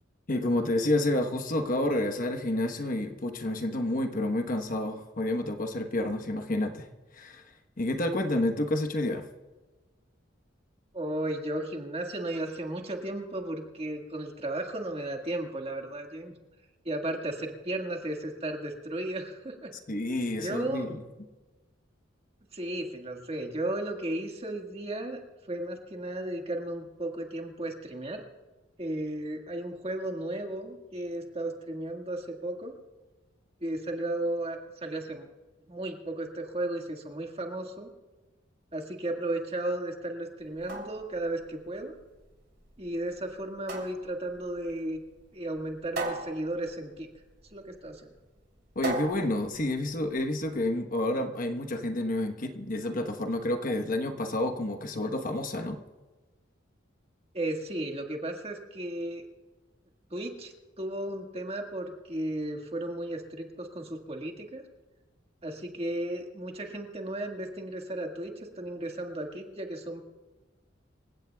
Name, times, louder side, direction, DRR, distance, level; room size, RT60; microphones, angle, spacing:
voice 1, 0.3-6.9 7.1-7.4 7.8-9.2 19.9-21.0 48.7-55.8, left 1 dB, 45° left, 5 dB, 1.1 m, -29 dB
voice 2, 10.9-16.3 16.9-19.7 20.3-20.9 22.5-25.2 25.5-28.2 28.8-32.8 33.6-35.3 35.7-37.9 38.7-42.0 42.8-45.0 45.3-47.1 47.5-48.1 57.3-59.2 60.1-64.6 65.4-70.0, right 1 dB, 30° right, 3 dB, 1.8 m, -34 dB
sound 1, 40.4-50.4, right 2 dB, 55° right, 3.3 m, -39 dB
26.5 x 16.0 x 2.3 m, 1.2 s
head